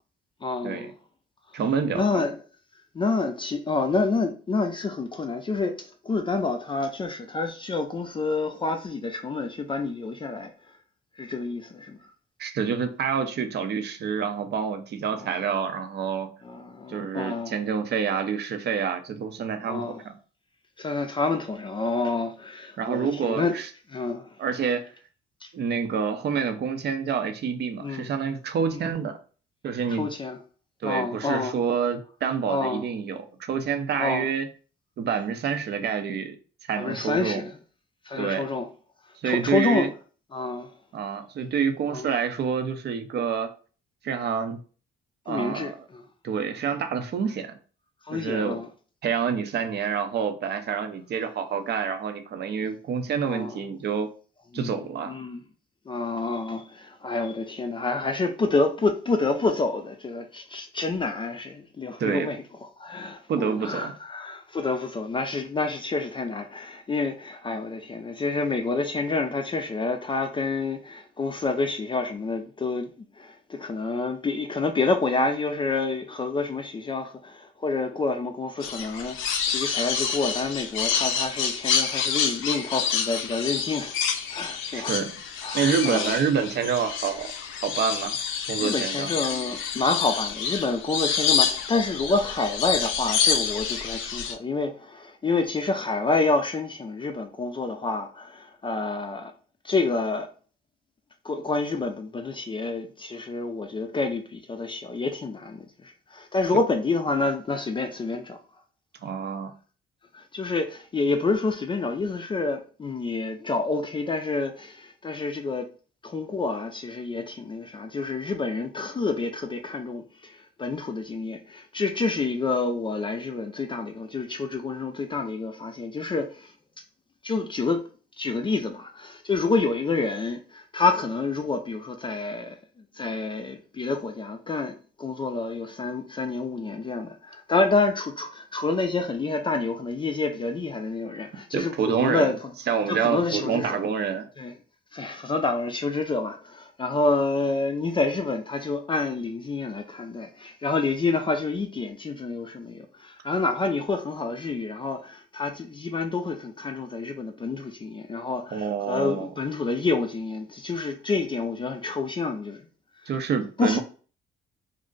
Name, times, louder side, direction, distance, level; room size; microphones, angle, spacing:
voice 1, 0.4-0.9 1.9-2.4 2.9-10.5 11.2-12.0 15.1-15.3 16.4-17.5 19.7-20.0 20.8-23.6 23.9-24.3 25.4-25.5 27.8-28.1 28.7-28.8 29.9-30.4 30.8-31.6 32.5-32.9 34.0-34.3 36.8-37.5 38.1-38.7 39.2-39.9 40.3-40.7 41.9-42.1 45.3-46.0 48.1-48.7 53.2-53.6 54.5-55.4 55.9-72.9 73.2-83.9 84.3-85.0 85.4-86.2 88.6-99.3 99.6-100.3 101.2-108.4 110.1-115.7 116.0-126.5 127.2-127.8 128.2-132.6 132.9-142.5 142.9-143.8 144.4-144.5 144.9-162.6 163.0-163.1 163.6-163.8, left 3 dB, 25° left, 0.4 m, -28 dB
voice 2, 1.5-2.2 12.4-16.3 16.9-20.1 22.8-23.7 24.4-24.9 25.5-29.2 29.6-30.0 30.8-34.5 35.0-36.4 36.7-37.4 38.2-38.5 39.2-39.9 40.9-43.5 44.0-44.6 45.3-45.7 46.2-47.5 48.1-48.6 49.0-54.1 54.5-55.1 62.0-62.3 63.3-63.9 84.7-85.1 85.5-87.3 87.6-88.2 88.5-89.1 109.0-109.5 141.5-142.3 142.7-144.3 158.5-159.3 163.1-163.8, right 6 dB, 55° right, 0.6 m, -27 dB
sound 1, 78.6-94.4, left 7 dB, 80° left, 0.5 m, -28 dB
2.5 x 2.1 x 3.7 m
cardioid pair, 90°, 20 cm